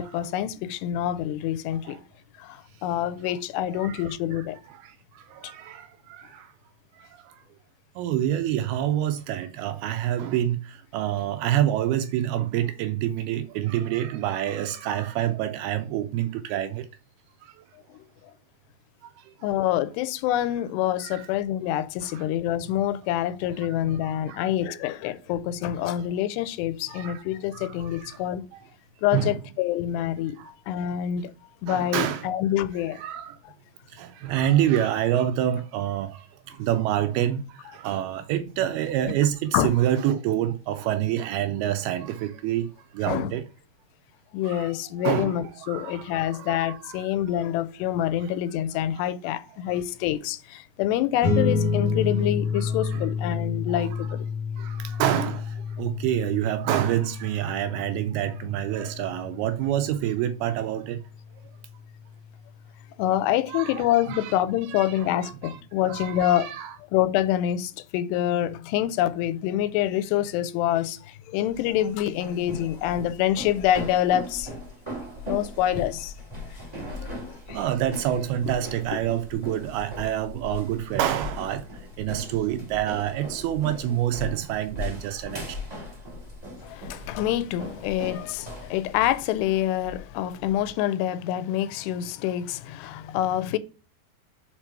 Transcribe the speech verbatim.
a science fiction novel recently, uh, which I don't usually read. Oh, really? How was that? Uh, I have been, uh, I have always been a bit intimidated, intimidated by a sci-fi, but I am opening to trying it. Uh, this one was surprisingly accessible. It was more character driven than I expected, focusing on relationships in a future setting. It's called Project Hail Mary and by Andy Weir. Anyway, I love the uh, the Martin. Uh, it uh, is it similar to tone, uh, funny and uh, scientifically grounded. Yes, very much so. It has that same blend of humor, intelligence, and high ta- high stakes. The main character is incredibly resourceful and likable. Okay, uh, you have convinced me. I am adding that to my list. Uh, what was your favorite part about it? Uh, I think it was the problem solving aspect. Watching the protagonist figure things out with limited resources was incredibly engaging, and the friendship that develops, no spoilers. Oh, that sounds fantastic. I love to good. I, I have a good friend arc in a story. That it's so much more satisfying than just an action. Me too. It's it adds a layer of emotional depth that makes you stakes uh, feel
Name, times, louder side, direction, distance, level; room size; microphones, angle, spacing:
voice 1, 0.0-2.0 2.4-4.6 17.9-18.0 19.4-28.5 29.0-31.3 31.6-33.0 39.1-39.2 39.5-39.7 43.1-43.3 44.3-54.3 63.0-66.5 66.9-74.5 75.3-76.1 77.5-77.6 78.5-78.6 86.6-93.6, left 12 dB, 85° left, 2.7 m, -26 dB
voice 2, 3.7-4.1 4.7-6.5 6.9-7.4 8.0-16.9 17.4-17.7 19.0-19.5 21.0-21.3 22.0-22.3 23.9-24.5 25.8-26.1 26.9-27.2 27.5-28.2 28.5-28.7 29.1-29.4 30.4-30.5 31.7-32.3 32.9-33.4 33.9-43.4 44.4-47.0 48.2-48.3 48.8-49.0 52.6-53.1 53.7-54.1 54.6-61.0 63.5-64.4 64.6-65.6 65.8-66.7 76.9-77.0 77.5-85.6, right 11 dB, 80° right, 2.3 m, -28 dB
sound 1, 51.2-62.0, left 5 dB, 15° left, 1.9 m, -30 dB
sound 2, 71.5-90.7, left 1 dB, 15° right, 2.0 m, -39 dB
6.0 x 4.9 x 4.5 m
omnidirectional pair, 4.8 m